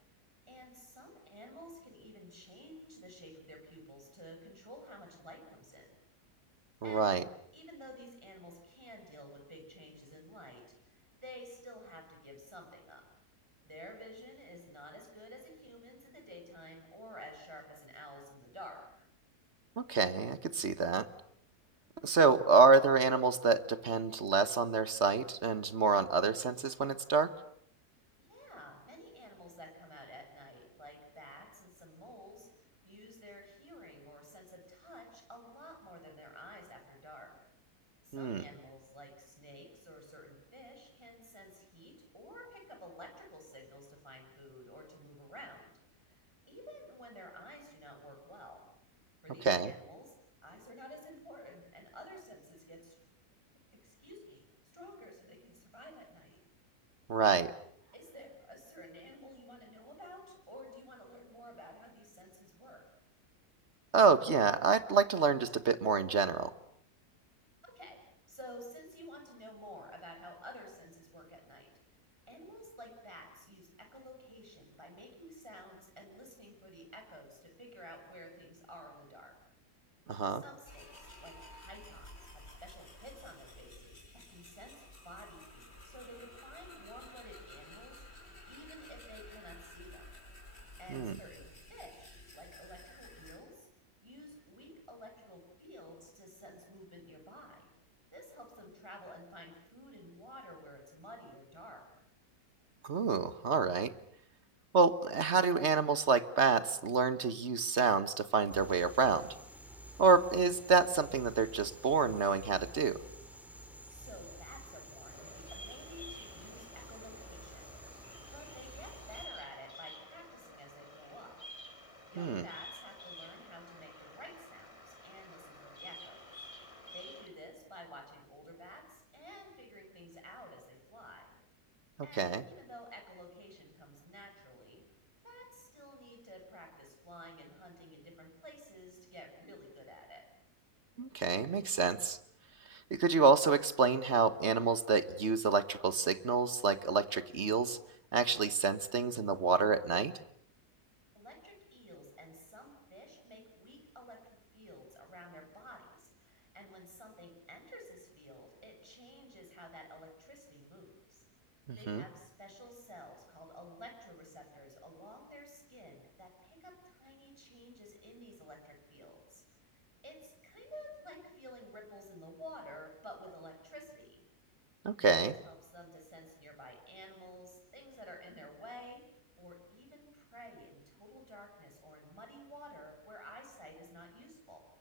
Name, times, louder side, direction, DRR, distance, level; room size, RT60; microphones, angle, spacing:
voice 1, 0.5-5.8 6.8-7.1 7.5-13.0 13.6-19.0 28.2-37.3 38.0-48.6 49.2-50.1 50.4-53.0 53.8-56.4 57.9-62.8 67.6-68.0 68.3-71.7 71.9-72.0 72.3-79.3 80.3-90.1 90.8-93.7 94.0-97.7 98.1-101.9 113.9-118.0 118.3-121.4 122.1-126.5 126.9-131.4 132.0-134.8 135.2-140.2 151.1-161.2 161.8-169.4 169.7-174.1 175.0-179.0 179.4-184.6, equal, 15° right, 2 dB, 7.4 m, -52 dB
voice 2, 6.8-7.2 19.8-21.0 22.0-27.3 38.1-38.4 49.4-49.7 57.1-57.5 63.9-66.5 80.1-80.4 90.9-91.2 102.8-103.9 104.7-109.3 110.0-113.0 122.2-122.4 132.1-132.4 141.0-142.2 142.7-147.8 148.1-150.1 161.7-162.0 174.8-175.3, right 5 dB, 45° right, 14 dB, 1.4 m, -28 dB
sound 1, 80.7-93.4, left 1 dB, 40° left, 4.9 m, -54 dB
sound 2, 108.5-119.3, right 1 dB, ahead, 3.1 m, -51 dB
Bird vocalization bird call bird song, 115.1-127.3, left 1 dB, 20° left, 3.8 m, -52 dB
28.0 x 23.0 x 8.2 m, 0.69 s
omnidirectional pair, 1.7 m